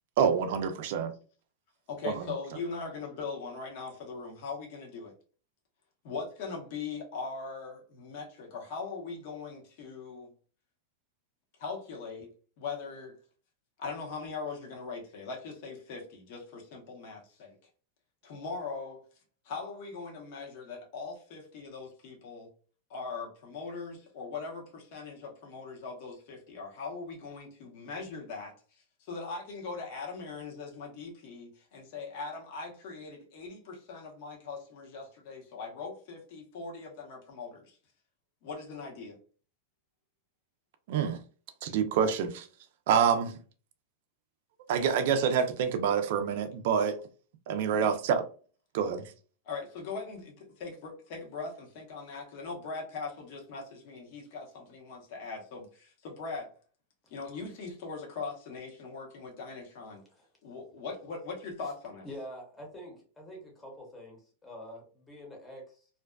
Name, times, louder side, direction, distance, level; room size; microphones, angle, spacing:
voice 1, 0.2-1.1 2.0-2.3 40.9-41.2 41.6-42.5 42.9-43.4 44.7-47.0 47.5-48.2 48.7-49.1, right 7 dB, 65° right, 0.4 m, -27 dB
voice 2, 1.9-5.1 6.0-10.3 11.6-12.3 12.6-13.1 13.8-17.6 18.2-19.0 19.4-22.5 22.9-28.5 29.0-37.8 38.4-39.2 47.8-47.9 49.4-56.5 57.1-60.0 60.4-62.1, left 4 dB, 60° left, 0.8 m, -40 dB
voice 3, 62.0-65.9, equal, 10° left, 0.9 m, -46 dB
2.5 x 2.2 x 2.2 m
supercardioid pair, 135°, 0 cm